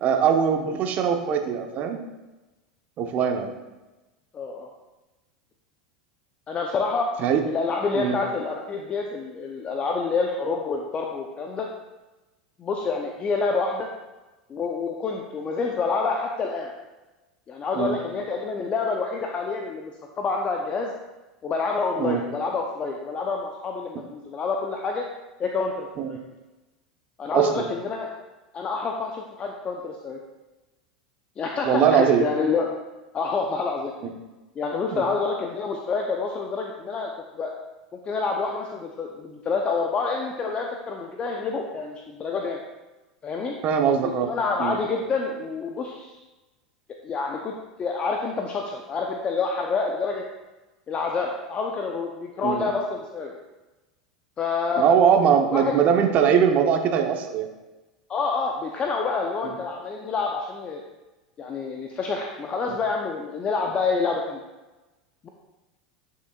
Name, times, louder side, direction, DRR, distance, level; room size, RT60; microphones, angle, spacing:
voice 1, 0.0-2.0 3.0-3.5 7.2-7.4 7.9-8.2 17.7-18.0 22.0-22.2 26.0-26.1 27.3-27.7 31.6-32.3 34.9-35.0 43.6-44.3 44.6-44.8 52.4-52.7 54.8-57.5 59.4-59.5, right 7 dB, 45° right, 4 dB, 1.0 m, -21 dB
voice 2, 4.3-4.7 6.5-7.1 7.5-11.7 12.6-13.9 14.5-16.7 17.5-20.9 21.4-25.0 25.4-26.2 27.2-28.1 28.5-30.2 31.4-32.7 33.1-34.1 34.6-37.5 37.9-42.6 43.2-43.5 44.0-46.1 47.0-50.2 50.9-53.3 54.4-54.9 55.5-55.7 58.1-60.8 61.4-64.4 65.2-65.3, left 4 dB, 30° left, 1 dB, 0.8 m, -28 dB
10.5 x 6.3 x 2.5 m, 1.1 s
hypercardioid pair, 85°, 4 cm